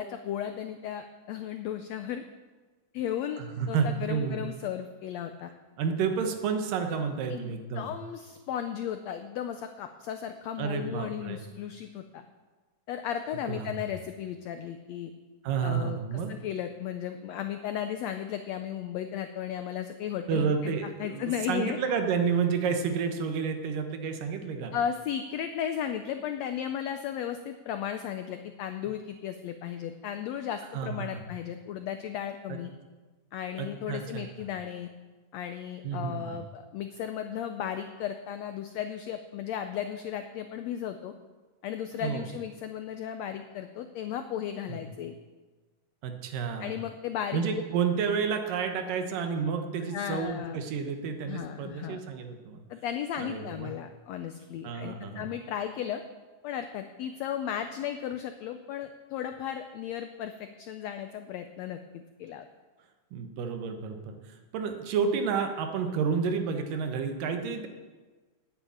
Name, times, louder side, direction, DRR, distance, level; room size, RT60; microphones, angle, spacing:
voice 1, 0.0-2.2 2.9-5.5 7.3-12.2 12.9-15.1 15.6-21.8 24.7-32.7 33.3-34.9 35.3-41.1 41.6-45.1 46.6-47.4 49.9-50.6 51.3-52.0 52.7-56.0 56.4-62.5, left 9 dB, 90° left, 8 dB, 1.5 m, -35 dB
voice 2, 3.4-4.4 5.8-7.9 10.6-11.5 13.5-13.7 15.4-16.3 20.3-24.8 30.7-31.2 33.6-34.2 35.8-36.4 42.0-42.2 44.7-44.8 46.0-46.7 47.3-52.6 53.2-53.7 54.6-55.3 63.1-64.2 64.5-67.7, right 6 dB, 85° right, 6 dB, 2.8 m, -30 dB
9.9 x 8.8 x 8.6 m, 1.3 s
omnidirectional pair, 3.8 m